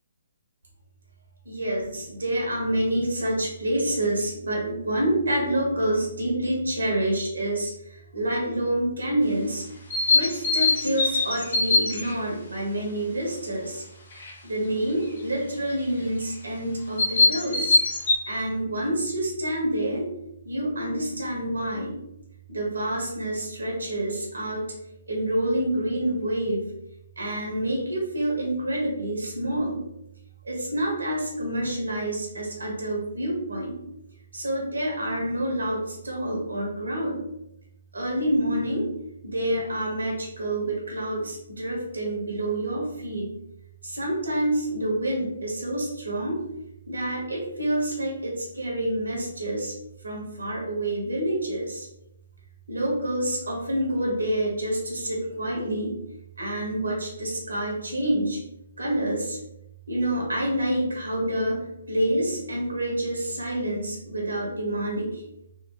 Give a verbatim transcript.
Yes, there are many such places, but one that locals deeply cherish is Lightlome Canyons, which still feels oddly ignored by many visitors. The name literally means end of the hills, and once you stand there, you understand why. The vastness stretches out in rolling green wave and make you feel incredibly small. It's not as commercialized as other viewpoints, so there are no loud stall or crowd. Early morning, there are magical with clouds drifting below your feet. Sometimes the wind is so strong that it feels like it's carrying messages from faraway villages. Locals often go there just to sit quietly and watch the sky change colors. You know, I like how the place encourages silence without demanding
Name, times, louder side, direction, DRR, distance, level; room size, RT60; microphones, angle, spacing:
voice 1, 1.4-9.6 10.1-13.8 14.4-17.8 18.3-20.0 20.4-22.0 22.5-24.6 25.1-26.7 27.2-29.8 30.4-33.8 34.3-37.2 37.9-38.9 39.2-43.3 43.8-46.4 46.9-49.7 50.0-51.9 52.7-55.9 56.4-58.4 58.8-59.4 59.9-65.2, right 1 dB, 70° right, -3 dB, 1.3 m, -27 dB
sound 1, 9.9-12.1 14.1-14.3 17.0-18.2, left 3 dB, 45° left, 1.2 m, -22 dB
3.3 x 2.7 x 3.5 m, 0.84 s
figure-of-eight pair, 130°, 0 cm